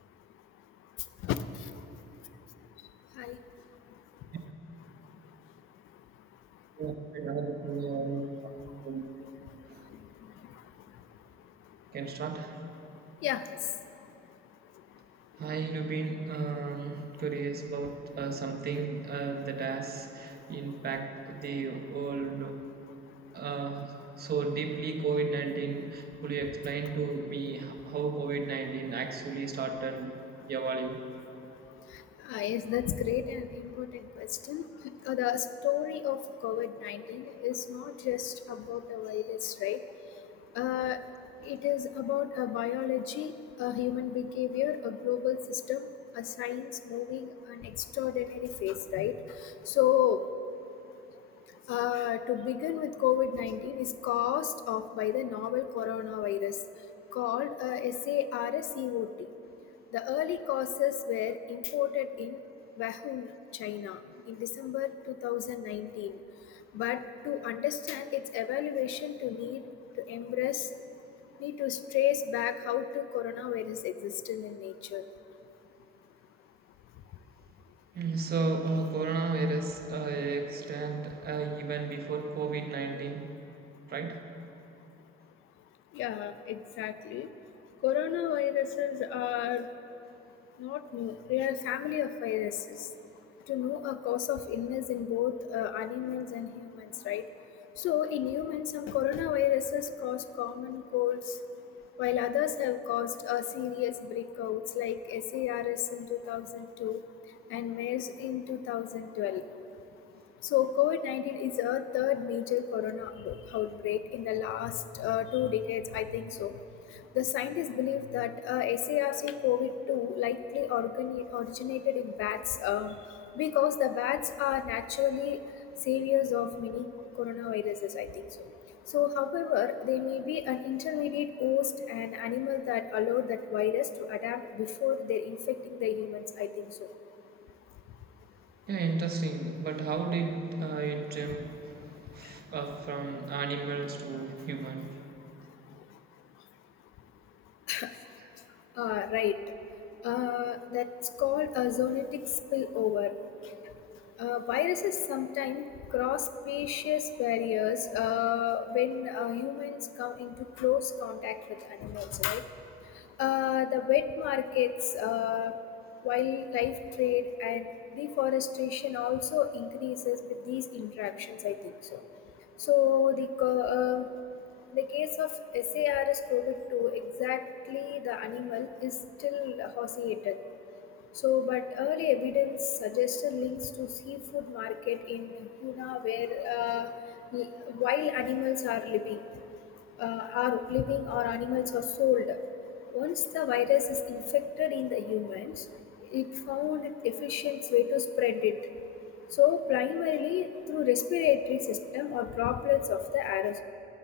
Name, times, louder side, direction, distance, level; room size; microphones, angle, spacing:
voice 1, 6.8-8.2 8.8-9.0 9.7-9.9 11.9-12.6 15.4-22.6 23.3-30.1 30.5-31.0 77.9-83.3 83.9-84.2 138.7-145.0 148.2-148.3, right 4 dB, 50° right, 1.0 m, -33 dB
voice 2, 32.3-33.9 34.2-34.6 35.1-38.3 38.7-39.8 40.6-41.0 41.5-43.3 43.6-45.4 45.7-45.9 46.2-47.6 48.0-49.1 49.7-50.2 51.7-56.5 57.1-59.1 59.9-62.4 62.8-63.3 63.6-64.0 64.3-66.2 66.7-67.0 67.2-69.6 70.1-70.6 71.4-75.0 86.0-87.3 87.8-89.7 90.6-92.5 93.5-96.7 97.1-97.2 97.8-101.2 102.0-107.0 107.5-109.4 110.5-114.7 115.0-116.5 117.2-122.9 123.4-125.4 125.9-126.9 127.2-128.1 128.9-136.5 147.7-147.9 148.8-149.3 150.0-150.9 151.2-152.2 152.5-153.1 154.2-155.6 155.9-161.4 161.8-162.4 163.2-165.5 166.0-167.7 168.0-170.2 170.5-171.6 171.9-172.0 172.7-174.1 174.7-177.4 177.7-178.9 179.2-180.4 181.2-186.9 187.3-189.2 190.0-192.4 192.9-195.5 196.1-198.5 199.4-203.6, left 11 dB, 85° left, 0.5 m, -30 dB
9.1 x 8.2 x 6.6 m
cardioid pair, 90°, 20 cm